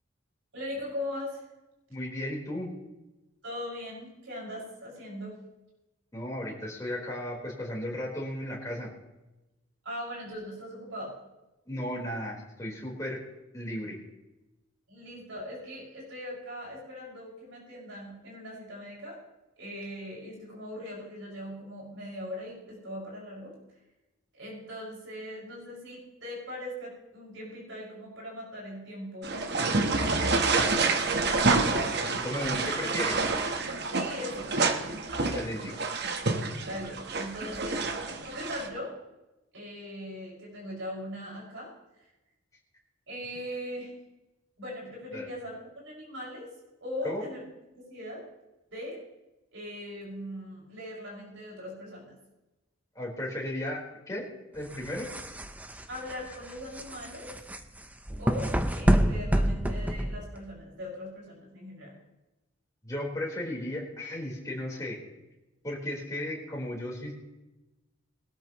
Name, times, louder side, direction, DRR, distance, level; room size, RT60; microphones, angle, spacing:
voice 1, 0.5-1.4 3.4-5.4 9.8-11.1 14.9-19.2 19.6-23.6 24.3-29.4 29.8-31.5 33.9-34.8 36.6-38.0 38.2-39.0 39.5-41.7 43.1-43.9 44.6-46.5 46.8-47.4 47.7-48.2 48.7-49.0 49.5-52.2 55.9-57.3 58.2-61.9, left 1 dB, 75° right, -4 dB, 5.8 m, -40 dB
voice 2, 1.9-2.7 6.1-8.9 11.7-13.2 13.5-14.0 32.0-33.3 35.2-35.7 37.8-37.9 45.1-45.3 47.0-47.2 53.0-54.3 54.5-55.1 62.8-65.0 65.6-67.1, left 1 dB, 15° left, -4 dB, 4.2 m, -35 dB
sound 1, 29.2-38.7, right 3 dB, 55° right, 1.2 m, -28 dB
sound 2, 54.6-60.5, equal, 10° right, 0.7 m, -28 dB
21.0 x 13.0 x 3.1 m, 1.0 s
head